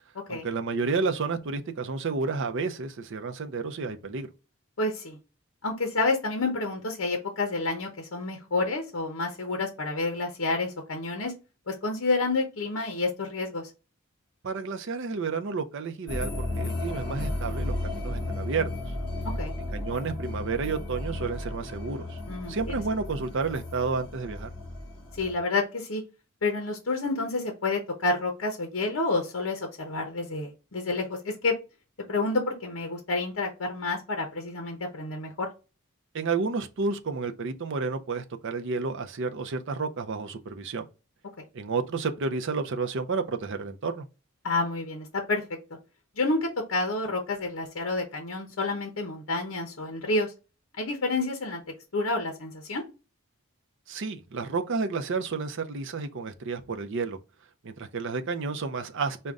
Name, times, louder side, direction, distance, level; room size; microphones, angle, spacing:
voice 1, 0.3-4.3 14.4-18.7 19.7-22.2 22.5-24.5 36.1-40.9 41.5-44.1 53.9-57.2 57.6-59.3, right 4 dB, 60° right, 0.5 m, -31 dB
voice 2, 4.8-5.2 5.6-11.3 11.7-13.7 19.4-19.5 22.3-22.8 25.2-26.0 26.4-31.5 32.1-35.5 44.4-45.4 46.2-50.3 50.8-51.6 51.9-52.8, left 3 dB, 65° left, 0.8 m, -29 dB
sound 1, 16.1-25.3, left 1 dB, 20° left, 1.5 m, -34 dB
5.2 x 2.2 x 3.6 m
head